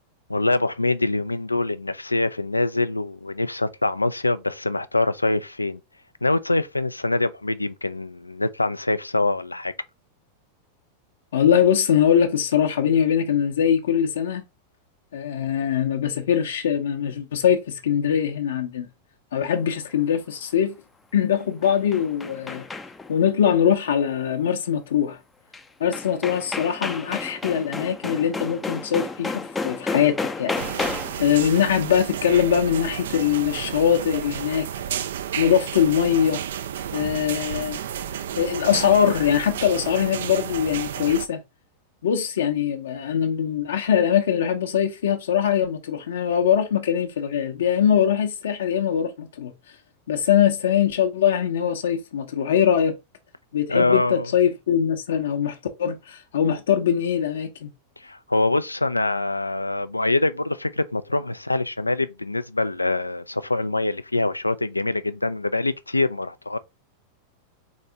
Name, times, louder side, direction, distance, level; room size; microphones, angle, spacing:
voice 1, 0.3-5.8 6.2-9.7 53.7-54.3 58.0-66.6, left 2 dB, 85° left, 0.4 m, -24 dB
voice 2, 11.3-14.4 15.1-18.9 19.3-20.7 21.1-22.6 23.1-25.2 25.8-30.6 31.2-34.7 35.4-36.4 36.9-37.8 38.4-41.4 42.0-49.5 50.1-52.9 53.5-57.7, left 8 dB, 65° left, 0.8 m, -22 dB
sound 1, 21.4-23.2 25.5-25.6 25.9-31.3, left 3 dB, 10° left, 0.5 m, -31 dB
sound 2, 30.6-41.3, right 9 dB, 60° right, 0.4 m, -32 dB
4.2 x 3.2 x 3.9 m
figure-of-eight pair, 90°, 0 cm